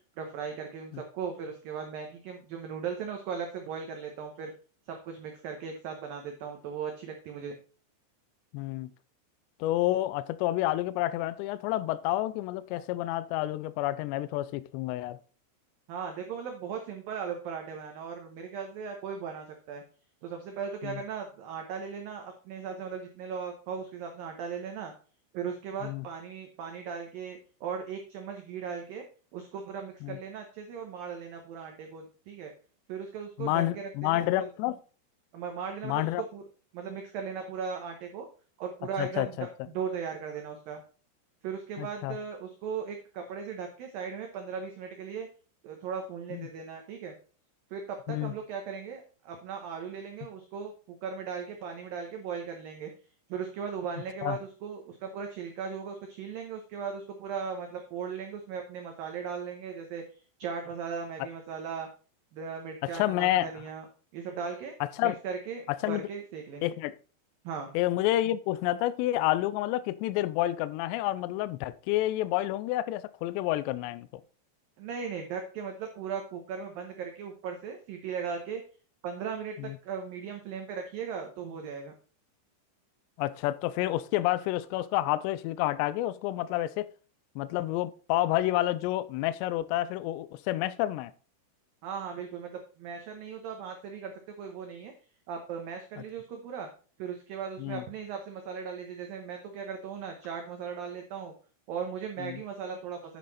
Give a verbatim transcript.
पूरा फ्राई करके उन हुँ। सबको फिर उसके बाद मैगी के जो नूडल्स है ना उसको अलग से बॉयल कर लेता हूँ, फिर सब कुछ मिक्स करके एक साथ बना देता हूँ, तो वो अच्छी लगती है मुझे। हम्म तो अच्छा, तो अभी आलू के पराठे बनाए तो यार थोड़ा बताओ कि मतलब कैसे बनाते हैं आलू के पराठे, मैं भी थोड़ा सीख लूंगा यार। हाँ देखो, मतलब बहुत सिंपल आलू के पराठे बनाना, और मेरे ख्याल से कोई बना सकता है। तो सबसे पहले तो क्या हम्म। करना, आटा ले लेना अपने हिसाब से, मतलब जितने लोग आप खाओ उसके हिसाब से आटा ले लेना। फिर उसके बाद हम्म। पानी पानी डाल के और एक चम्मच घी डाल के उसको पूरा मिक्स कर हम्म। लेना अच्छे से, और मार लेना पूरा आटे को, ठीक है। फिर उसके उसको ढक मांड के रख देना, मांडना मतलब मतलब। म- मार लेना मतलब उसको मांडना। पू- मतलब मिक्स कर लेना पूरा आटे को, और पूरा अच्छा अच्छा एकदम अच्छा ड- अच्छा। डो तैयार कर देना उसका। फिर उसके बाद अच्छा। अ, उसको एक कपड़े से ढक के साइड में पंद्रह बीस मिनट के लिए अ, थोड़ा फूलने दे हम्म। देना, ठीक है। फिर तब तक हम हम्म। लोग क्या करेंगे, अपना आलू ले लेंगे, उसको कुकर में डाल के पानी में डाल के बॉईल कर लेंगे। फिर उसके बाद उबालने के अच्छा। बाद उसको उसका पूरा छिलका जो होगा उसको छील लेंगे, उसके बाद उसको पूरा मतलब फोड़ लेंगे, उसमें अपने मसाले डाल देंगे, जैसे चाट मसाला, मैगी अ- मसाला, ध- मिर्चा, अच्छा नमक, मैं धनिया, ये सब डाल के अच्छा मिक्स करके अच्छा भर मुझे के सेक लेंगे। एक मिनट, हाँ। ए, मुझे ये पूछना था कि ये आलू का मतलब कितनी देर बॉईल करना है, और मतलब ढक के ये बॉईल होंगे या फिर ऐसा खोल के बॉईल करना है इनको? नहीं नहीं, ढक के मतलब पूरा कुकर में बंद करके ऊपर से सीटी लगा के पंद्रह मिनट हम्म। तक मीडियम फ्लेम पे रखिएगा तो हो जाएगा। अच्छा, तो फिर उसके बाद फिर उसका उसका हाथों से छिलका हटा के उसको मतलब ऐसे, मतलब वो पाव भाजी वाला जो मैशर होता है फिर उ- उ- उससे मैश करना है? हाँ हाँ बिल्कुल, मतलब मैशर नहीं हो तो आप हाथ से भी कर सकते हो, कोई वो नहीं है। आप मैश कर लीजिए अच्छा। उसको पूरा। फिर उसके बाद उसमें हम्म। अपने हिसाब से मसाले डाल लीजिए, जैसे मैं तो क्या करता हूँ ना, चाट मसाला डाल लेता हूँ, और मुझे मैगी हम्म। मसाला थोड़ा पसंद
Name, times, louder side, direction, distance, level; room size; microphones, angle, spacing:
voice 1, 0.2-4.5 4.9-7.6 15.9-19.8 20.2-24.9 25.3-29.0 29.3-32.5 32.9-34.5 35.3-36.4 36.7-38.3 38.6-39.4 39.7-40.8 41.4-45.3 45.6-47.2 47.7-52.9 53.3-61.9 62.3-63.9 64.1-64.7 65.0-66.7 67.4-67.7 74.8-78.6 79.0-81.9 91.8-94.9 95.3-96.7 97.0-101.3 101.7-103.2, right 6 dB, 80° right, 2.0 m, -38 dB
voice 2, 8.5-8.9 9.6-15.2 20.8-21.0 25.8-26.1 30.0-30.2 33.4-34.8 35.8-36.2 39.0-39.5 41.8-42.2 46.3-46.5 48.1-48.3 54.2-54.4 62.9-63.5 64.8-65.2 65.7-66.1 66.6-66.9 67.7-74.2 79.6-79.8 83.2-86.9 87.4-91.1 97.6-97.8 102.2-102.4, left 15 dB, 85° left, 2.5 m, -29 dB
9.4 x 6.6 x 4.0 m
omnidirectional pair, 5.5 m